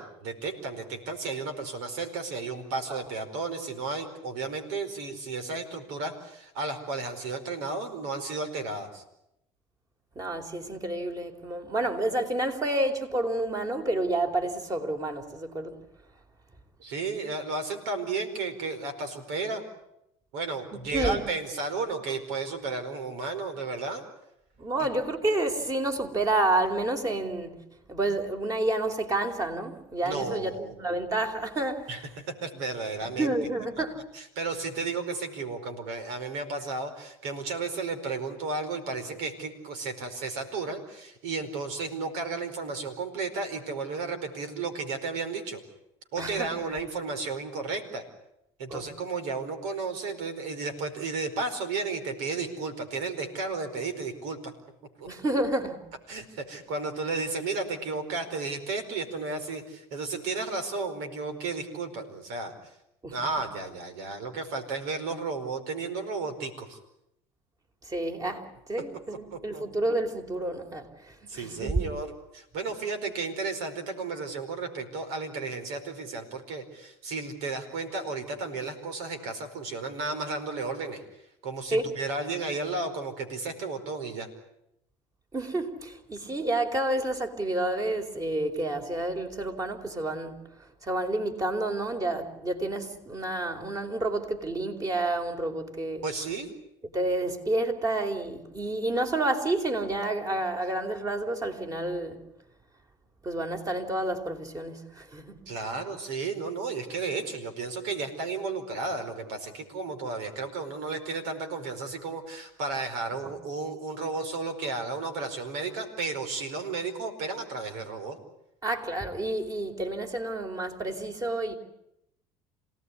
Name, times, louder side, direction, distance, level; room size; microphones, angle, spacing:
voice 1, 0.0-9.0 16.8-19.6 20.3-24.0 24.8-24.9 30.0-30.7 31.9-32.0 32.4-33.3 34.1-45.6 46.1-48.0 48.6-54.5 55.0-55.1 56.1-62.5 63.1-66.8 69.3-69.6 71.3-81.0 81.4-84.3 96.0-96.5 105.5-118.2, right 3 dB, 80° right, 4.8 m, -33 dB
voice 2, 10.2-15.7 20.9-21.2 24.6-27.6 27.9-31.9 33.0-34.0 46.2-46.5 48.7-48.9 55.0-55.8 63.0-63.2 67.9-71.8 81.7-81.9 85.3-90.4 90.8-96.0 96.9-102.2 103.2-105.3 113.2-113.3 118.6-121.5, right 2 dB, 25° right, 4.4 m, -29 dB
28.0 x 18.0 x 9.8 m
supercardioid pair, 85°, 14 cm